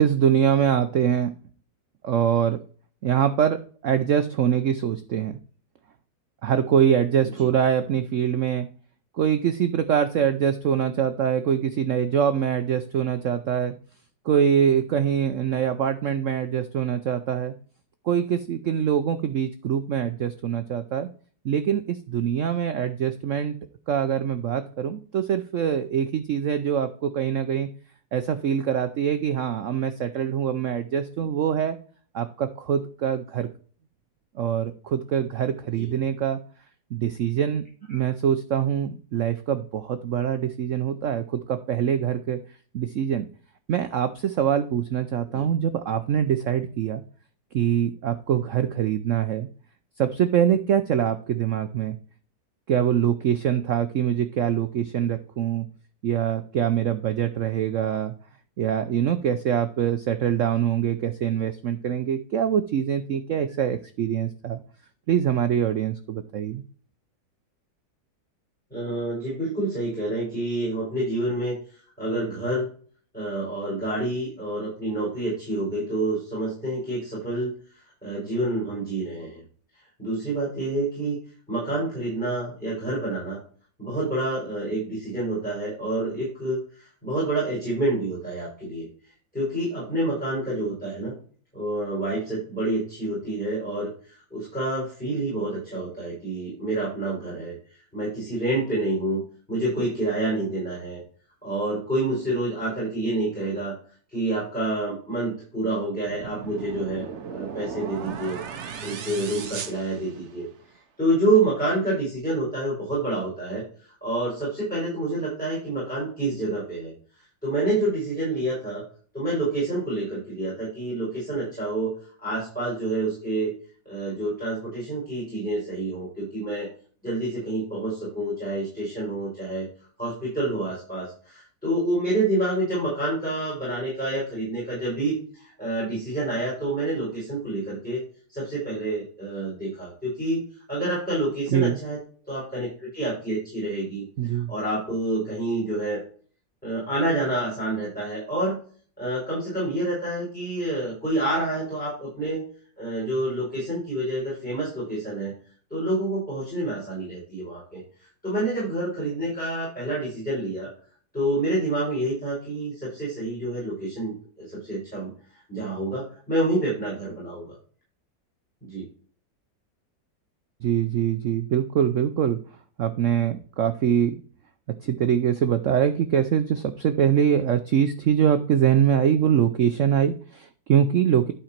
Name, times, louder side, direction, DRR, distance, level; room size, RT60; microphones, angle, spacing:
voice 1, 0.0-1.3 2.0-2.6 3.0-5.4 6.4-8.7 9.2-13.7 14.3-17.5 18.1-21.1 21.4-23.6 23.9-27.7 28.1-31.8 32.1-33.5 34.4-36.4 36.9-37.6 37.9-42.4 42.7-43.2 43.7-47.0 47.5-49.5 50.0-52.0 52.7-55.7 56.0-58.1 58.6-64.6 65.1-66.6 141.5-141.8 144.2-144.5 170.6-172.4 172.8-174.2 174.8-181.3, right 9 dB, 80° right, 10 dB, 0.6 m, -24 dB
voice 2, 68.7-71.6 72.0-72.7 73.1-77.5 78.0-79.4 80.0-81.2 81.5-83.4 83.8-88.9 89.3-91.1 91.5-97.6 97.9-99.2 99.5-101.0 101.4-103.7 104.1-108.4 108.8-110.5 111.0-113.6 114.0-116.9 117.4-118.8 119.1-121.9 122.2-123.5 123.9-126.7 127.0-129.7 130.0-138.0 138.3-140.4 140.7-142.0 142.3-146.0 146.6-148.6 149.0-152.4 152.8-155.3 155.7-157.8 158.2-160.7 161.1-165.1 165.5-167.5 168.6-168.8, right 2 dB, 5° left, -6 dB, 5.2 m, -28 dB
sound 1, 106.0-110.6, right 7 dB, 50° right, 0.9 m, -37 dB
11.5 x 5.0 x 4.4 m, 0.43 s
omnidirectional pair, 2.0 m